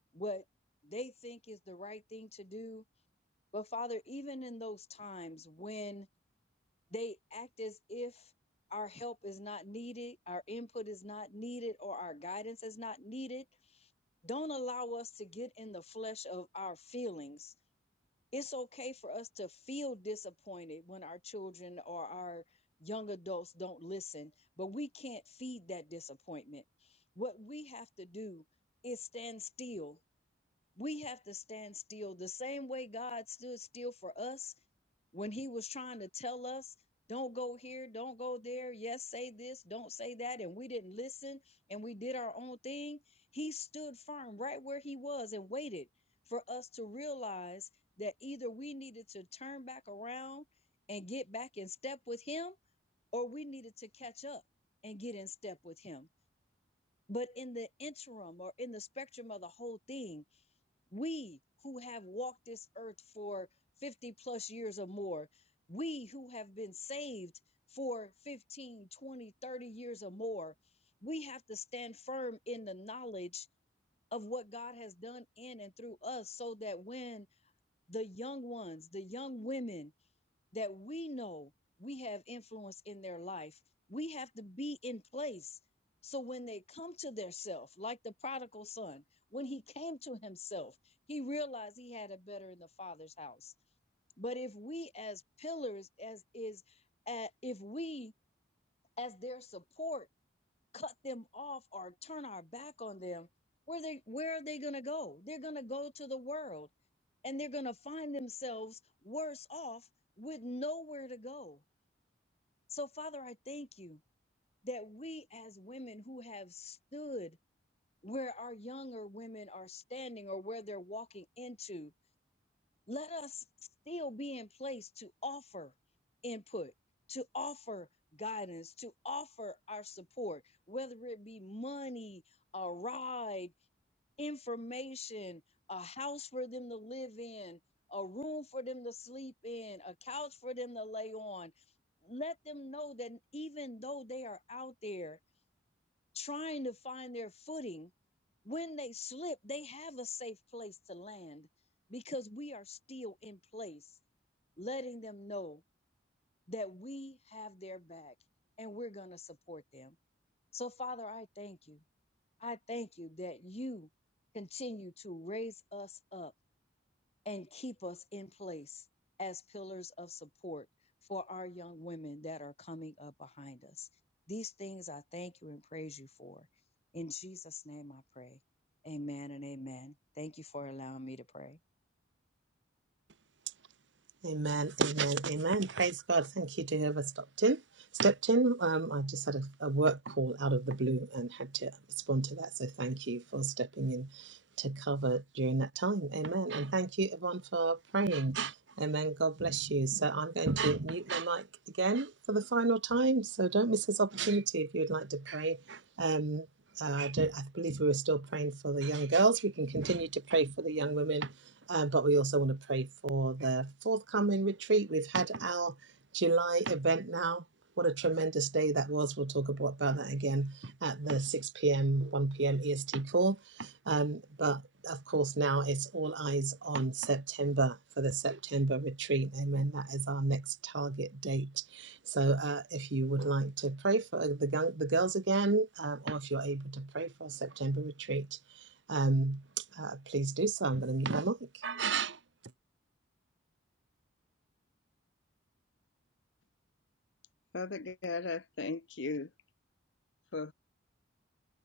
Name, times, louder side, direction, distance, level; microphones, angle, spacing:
voice 1, 0.1-0.4 0.8-2.8 3.5-6.1 6.9-8.3 8.7-13.4 14.2-17.5 18.3-22.4 22.8-24.3 24.6-26.6 27.2-28.4 28.8-30.0 30.8-34.5 35.1-36.7 37.1-43.0 43.3-45.9 46.3-47.7 48.0-50.4 50.9-52.6 53.1-54.4 54.8-56.1 57.1-60.2 60.9-61.4 61.6-63.5 63.8-65.3 65.7-67.3 67.7-70.5 71.0-73.5 74.1-77.3 77.9-79.9 80.5-81.5 81.8-83.6 83.9-85.6 86.0-89.0 89.3-90.7 91.1-93.5 94.2-96.6 97.1-98.1 99.0-100.1 100.7-103.3 103.7-106.7 107.2-109.9 110.2-111.6 112.7-114.0 114.6-117.4 118.0-121.9 122.9-123.4 123.9-125.7 126.2-126.7 127.1-130.4 130.7-132.2 132.5-133.5 134.2-135.4 135.7-137.6 137.9-141.5 142.0-145.2 146.1-147.9 148.4-151.5 151.9-153.9 154.6-155.6 156.5-158.1 158.6-159.9 160.5-161.8 162.4-163.9 164.3-166.3 167.2-168.8 169.2-170.7 171.1-173.9 174.3-176.5 176.9-178.4 178.8-181.6, left 1 dB, 35° left, 4.7 m, -42 dB
voice 2, 184.2-187.6 187.9-191.8 192.1-201.5 201.8-206.5 206.8-211.3 211.7-215.7 216.1-217.4 217.8-238.4 238.9-239.4 239.7-242.2, right 3 dB, 75° right, 1.2 m, -31 dB
voice 3, 247.5-249.3 250.3-250.5, left 4 dB, 75° left, 0.8 m, -36 dB
head